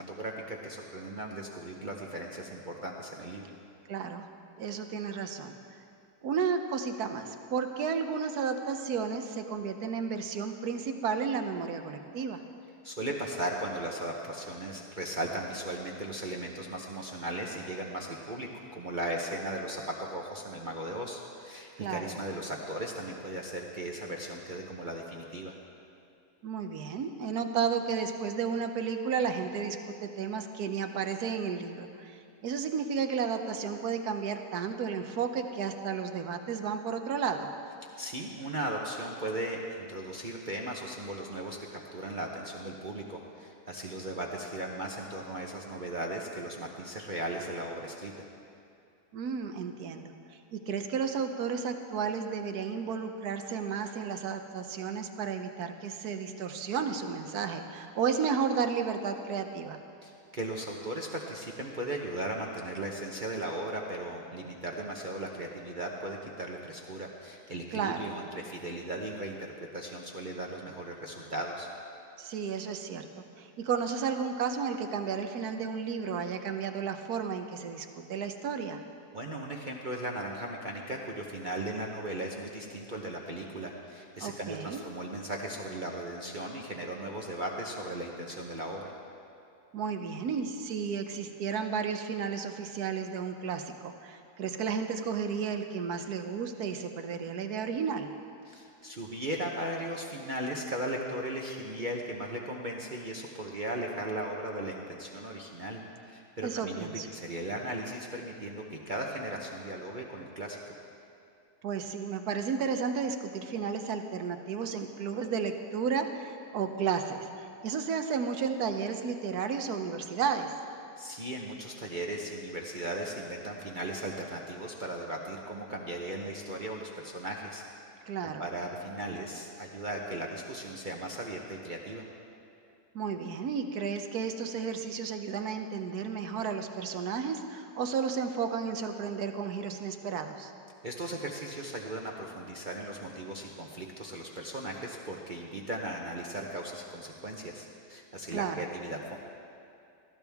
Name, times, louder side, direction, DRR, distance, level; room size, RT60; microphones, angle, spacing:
voice 1, 0.0-3.5 12.8-25.6 38.0-48.3 60.0-71.7 79.1-88.9 98.5-110.6 121.0-127.6 128.2-132.0 140.8-149.2, right 1 dB, 35° right, -1 dB, 0.9 m, -37 dB
voice 2, 3.9-4.3 4.6-5.5 6.2-12.4 21.8-22.1 26.4-37.5 49.1-50.1 50.5-59.8 67.7-68.1 72.2-78.8 84.2-84.8 89.7-98.1 106.4-107.1 111.6-117.3 117.6-120.5 128.1-128.4 132.9-140.5 148.3-148.6, right 6 dB, 75° right, 7 dB, 1.4 m, -33 dB
20.0 x 14.0 x 3.5 m, 2.5 s
omnidirectional pair, 1.7 m